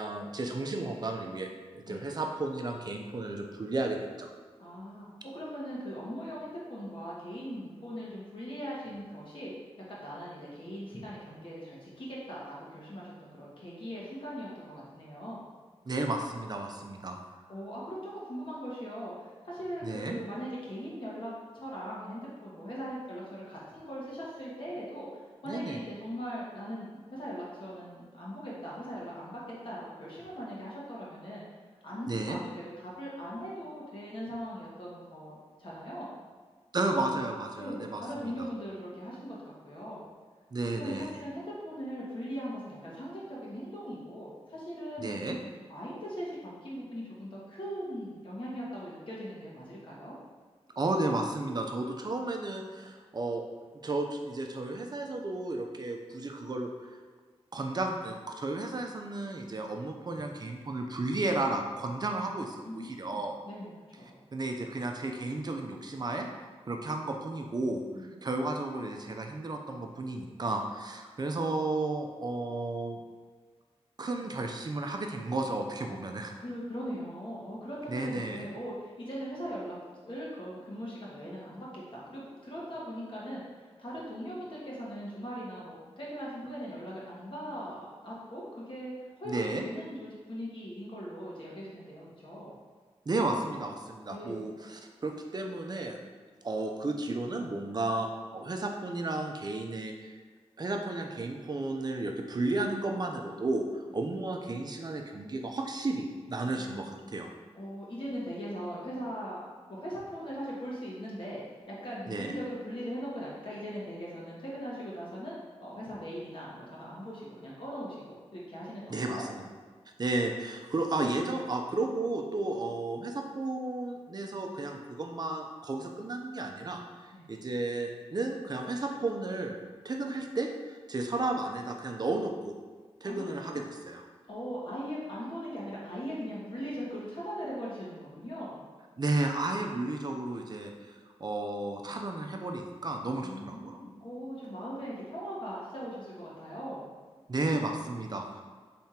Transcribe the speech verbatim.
아, 제 정신 건강을 위해 이제 회사 폰이랑 개인 폰을 좀 분리하게 됐죠. 아. 어 그러면은 그 업무용 핸드폰과 개인 폰을 좀 분리하신 것이 약간 '나는 이제 개인 시간의 경계를 잘 지키겠다.'라고 결심하셨던 그런 계기의 순간이었던 것 같네요. 네 맞습니다, 맞습니다. 어 아 그럼 쪼끔 궁금한 것이요. 사실 그 네. 만약에 개인 연락처랑 핸드폰 뭐 회사 핸 연락처를 같은 걸 쓰셨을 때에도 만약에 이제 네네. 정말 '나는 회사 연락처는 안 보겠다. 회사 연락 안 받겠다.'라고 결심을 만약에 하셨더라면은 안 봐도 네. 되고 답을 안 해도 되는 상황이었던 거잖아요. 네 맞아요, 맞아요. 네 네. 다른 맞습니다. 동료분들은 그렇게 하신 것 같고요. 그럼 사실은 네네. 핸드폰을 분리한 것은 약간 상징적인 행동이고 사실은 그 네. 마인드셋이 바뀐 부분이 조금 더 큰 영향이었다고 느껴지는데요. 맞을까요? 어 네 맞습니다. 저도 처음에는 어 저 이제 저희 회사에서도 이렇게 굳이 그거를 권장 예 저희 회사에서는 이제 "업무 폰이랑 개인 폰을 분리해라."라고 권장을 하고 있어요 음. 오히려. 네네. 그쵸. 근데 이제 그냥 제 개인적인 욕심하에 그렇게 한 것뿐이고 음. 결과적으로 이제 제가 힘들었던 것뿐이니까 그래서 어 큰 결심을 하게 된 거죠 어떻게 보면은. 그 그러네요. 어 그러면은 이제 네네. 어 '이제는 회사 연락을 그 근무 시간 외에는 안 받겠다.' 그리고 들었다 보니까는 다른 동료분들께서는 주말이나 뭐 퇴근하신 후에는 연락을 안 받았고 그게 허용이 네. 되는 조직 분위기인 걸로 이제 여겨지는데요. 그쵸? 네 맞습니다, 맞습니다. 네. 뭐 그렇기 때문에 어 그 뒤로는 뭔가 어 회사 폰이랑 개인의 회사 폰이랑 개인 폰을 이렇게 분리하는 것만으로도 업무와 개인 시간의 경계가 확실히 나눠진 것 같아요. 어 이제는 댁에서 회사 뭐 회사 폰을 사실 볼 수 있는데 약간 물리적으로 네. 분리를 해 놓고 나니까 이제는 댁에서는 퇴근하시고 나서는 어 회사 메일이나 뭐 전화 안 보시고 그냥 꺼 놓으시고 이렇게 하시는 네 건가요? 맞습니다. 네. 그러 아 예전 아 그러고 또 어 회사 폰에서 그냥 그것만 거기서 끝나는 게 아니라 네. 이제는 그냥 회사 폰을 퇴근할 때 제 서랍 안에다 그냥 넣어 놓고 퇴근을 아. 하게 됐어요. 어 아예 안 보는 게 아니라 아예 그냥 물리적으로 차단을 해 버리시는 거군요. 네. 아예 물리적으로 이제 어 차단을 해 버리니까 너무 좋더라고요. 음. 어 좀 마음에 이렇게 평화가 찾아오셨을 것 같아요. 네 맞습니다.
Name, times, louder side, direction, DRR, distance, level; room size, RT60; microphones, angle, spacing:
voice 1, 0.0-4.3 15.9-17.2 19.8-20.2 25.5-25.8 32.1-32.4 36.7-38.3 40.5-41.1 45.0-45.4 50.8-53.4 53.8-56.7 57.5-63.4 64.3-66.3 66.7-67.8 68.2-73.0 74.0-76.3 77.9-78.5 89.3-89.6 93.1-96.0 96.4-100.1 100.6-107.3 112.1-112.3 118.9-119.4 120.0-129.6 129.8-132.5 133.0-134.0 139.0-143.8 147.3-148.4, right 2 dB, 40° right, 3 dB, 0.6 m, -33 dB
voice 2, 4.6-9.5 9.9-15.4 17.5-31.4 31.8-36.1 37.6-40.0 40.6-45.4 45.7-50.1 62.6-64.2 67.9-68.2 75.9-79.8 80.0-92.5 94.1-94.4 106.4-107.1 107.5-109.4 109.7-119.2 127.1-127.3 133.0-133.6 134.3-138.6 143.2-146.9, equal, 50° left, -6 dB, 1.5 m, -40 dB
3.6 x 3.4 x 4.3 m, 1.5 s
wide cardioid pair, 80°, 11 cm